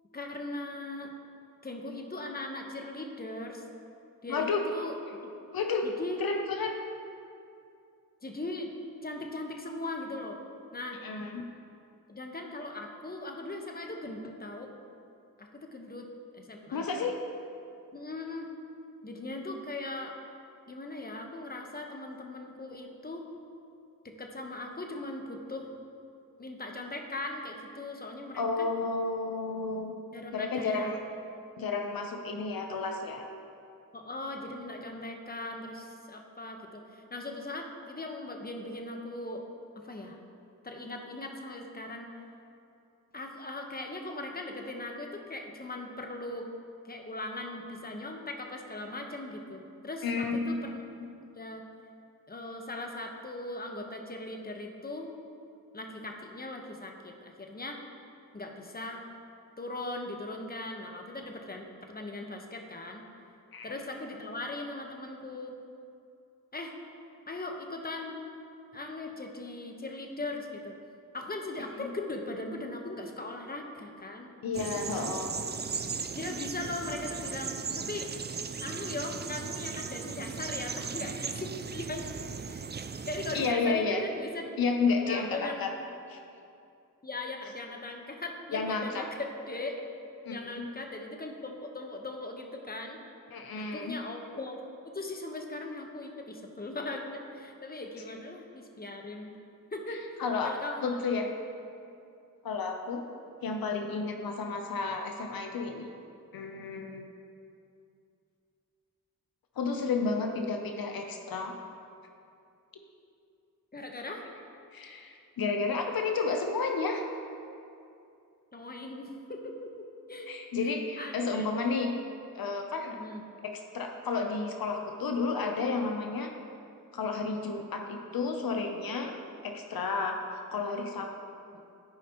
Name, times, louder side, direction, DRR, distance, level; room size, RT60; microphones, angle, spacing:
voice 1, 0.1-1.1 1.6-3.6 4.2-5.0 5.8-6.2 8.2-8.7 9.0-10.4 10.7-11.0 12.1-14.7 15.4-17.1 17.9-18.5 19.0-20.2 20.7-23.2 24.0-25.7 26.4-28.7 30.1-31.0 32.3-32.4 33.9-39.5 39.8-40.2 40.6-42.1 43.1-46.5 46.8-50.8 51.4-51.6 52.3-55.1 55.7-57.8 58.3-59.0 59.6-63.0 63.6-65.6 66.5-66.7 67.3-68.1 68.7-70.8 71.1-74.3 74.9-75.1 76.1-78.1 78.6-82.1 82.5-82.7 83.1-84.6 85.0-85.7 87.0-89.8 90.3-93.0 93.6-99.3 99.7-100.0 100.4-101.0 104.3-104.4 113.7-114.2 118.5-120.3 120.6-121.4 122.9-123.2 131.5-131.6, left 2 dB, 25° left, 3 dB, 1.0 m, -39 dB
voice 2, 4.3-4.7 5.5-5.9 6.2-6.8 11.0-11.4 16.7-17.2 28.4-29.9 30.3-31.0 31.6-33.3 50.0-51.1 63.5-63.8 71.8-71.9 74.4-75.3 83.3-84.0 84.6-85.7 86.1-86.2 88.5-89.1 90.3-90.6 93.3-94.0 100.2-100.6 100.8-101.3 102.4-103.0 103.4-105.9 106.3-107.1 109.6-111.5 114.7-117.0 120.3-121.9 122.3-123.0 123.4-126.3 126.9-129.1 129.4-130.2 130.5-131.1, left 4 dB, 85° left, 4 dB, 0.7 m, -31 dB
sound 1, 74.5-83.5, right 5 dB, 30° right, 0.4 m, -37 dB
13.5 x 5.0 x 2.9 m, 2.5 s
cardioid pair, 45°, 35 cm